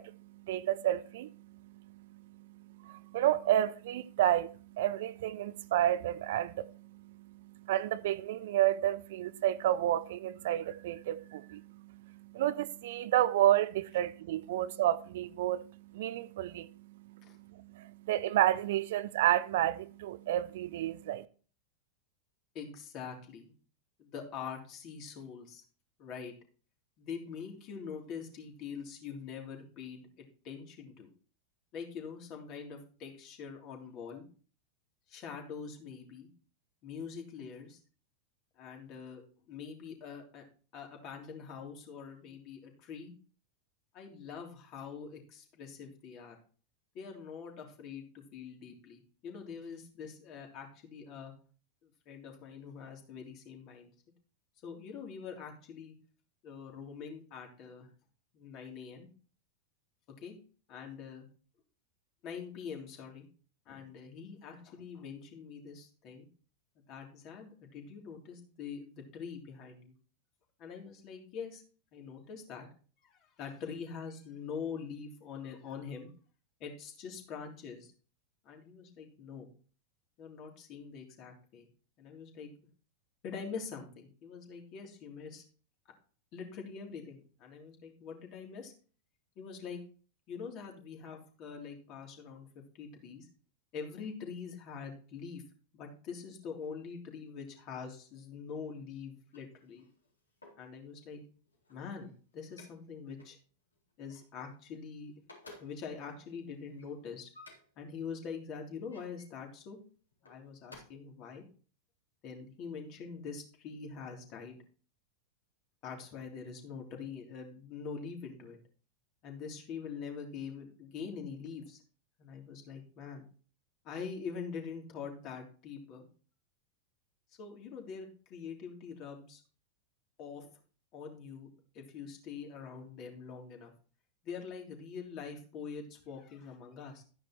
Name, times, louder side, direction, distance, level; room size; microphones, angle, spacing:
voice 1, 0.0-21.2, right 13 dB, 55° right, 0.5 m, -31 dB
voice 2, 22.5-23.5 24.0-25.6 26.0-26.3 27.0-31.1 31.7-34.2 35.1-36.3 36.8-37.8 38.6-40.4 40.7-43.1 43.9-46.4 46.9-51.3 51.8-53.9 54.6-55.9 56.4-57.9 58.3-59.1 60.2-60.4 60.7-61.3 62.2-63.3 63.6-66.3 66.7-69.9 70.6-71.6 71.9-72.7 73.1-76.1 76.6-77.9 78.4-79.5 80.2-81.7 82.0-82.5 83.2-85.4 86.3-88.7 89.3-89.8 90.3-92.5 92.7-93.3 93.7-95.4 95.7-99.8 100.6-101.2 101.7-103.4 104.0-105.1 105.6-107.3 107.8-109.8 110.2-111.4 112.2-114.6 115.8-118.6 119.2-121.8 122.2-123.3 123.8-126.1 127.4-129.4 130.2-130.5 130.9-131.5 131.7-133.7 134.2-137.0, left 6 dB, 40° left, 3.2 m, -44 dB
Metal and Wood Movements, 99.1-100.7 101.4-102.9 103.2-103.4 103.7-104.9 105.1-107.9 108.6-109.3 110.1-110.8, left 2 dB, 80° left, 3.7 m, -57 dB
13.0 x 9.9 x 3.1 m
figure-of-eight pair, 90°, 0 cm